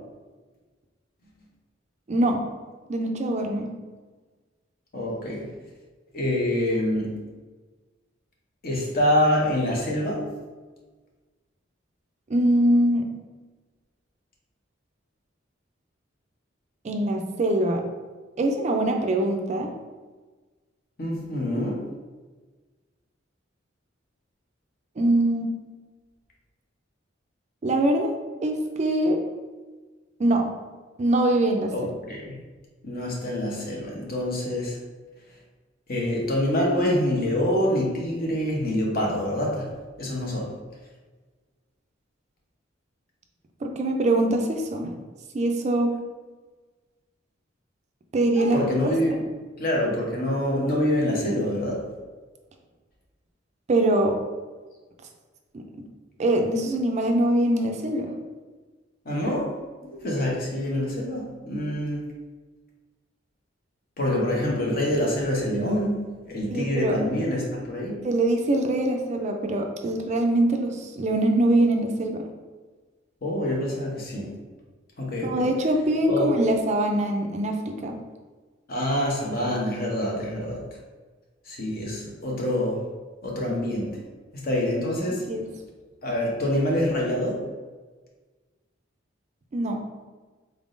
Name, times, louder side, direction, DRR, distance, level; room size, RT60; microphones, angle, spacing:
voice 1, 2.1-2.4 2.9-3.7 12.3-13.1 16.8-17.8 18.4-19.7 25.0-25.5 27.6-28.1 28.4-29.2 30.2-30.5 31.0-31.7 43.6-45.0 45.3-45.9 48.1-48.6 49.1-49.2 53.7-54.2 55.5-55.6 56.2-58.1 66.5-66.9 68.0-72.2 75.2-77.6 77.8-78.0 85.3-85.4 89.5-89.8, right 1 dB, 35° right, 3 dB, 0.4 m, -23 dB
voice 2, 4.9-5.5 6.1-7.2 8.6-10.3 21.0-21.9 31.7-32.4 32.8-34.8 35.9-39.7 40.0-40.5 48.4-49.2 49.6-51.8 59.0-59.6 59.8-62.1 64.0-68.0 73.2-74.4 75.0-75.5 76.1-76.5 78.7-80.7 81.5-82.8 83.2-84.0 84.3-85.2 86.0-87.4, left 1 dB, 50° left, -2 dB, 0.9 m, -26 dB
3.9 x 3.6 x 2.5 m, 1.3 s
head